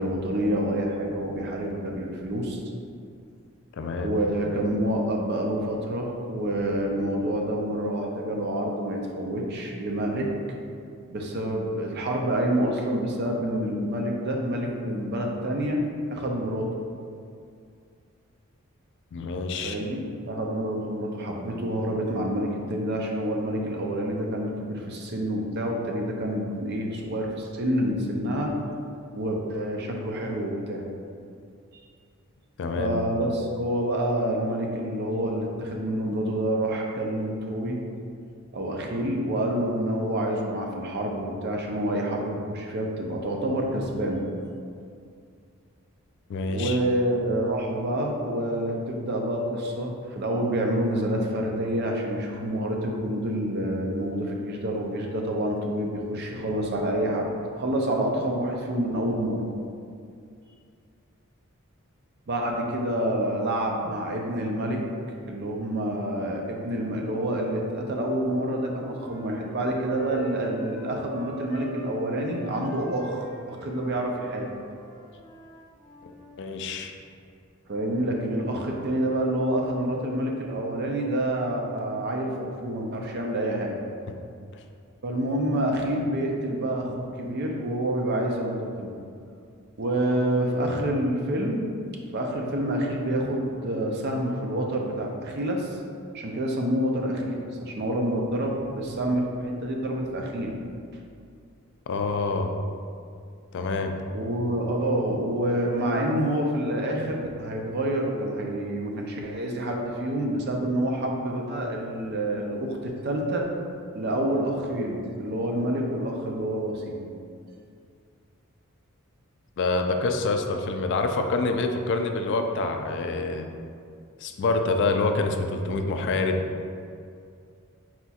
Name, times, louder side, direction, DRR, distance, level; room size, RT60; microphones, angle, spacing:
voice 1, 0.0-2.6 4.0-10.3 11.1-15.8 16.1-16.7 19.6-28.6 29.1-30.8 32.8-37.9 38.5-44.2 46.5-57.3 57.6-59.4 62.3-64.8 65.3-74.5 77.7-83.8 85.0-88.9 89.8-91.6 92.1-95.8 96.1-100.5 104.1-113.5 113.9-117.0, right 1 dB, 50° right, 0 dB, 0.5 m, -28 dB
voice 2, 3.8-4.1 19.1-19.7 32.6-33.0 46.3-46.8 76.0-76.1 76.4-76.9 101.9-102.5 103.5-103.9 119.6-123.5 124.2-126.4, left 3 dB, 55° left, 5 dB, 0.3 m, -26 dB
Wind instrument woodwind instrument, 68.4-71.8 72.1-76.4, right 1 dB, 15° left, 0.6 m, -44 dB
4.3 x 4.2 x 2.3 m, 2.3 s
head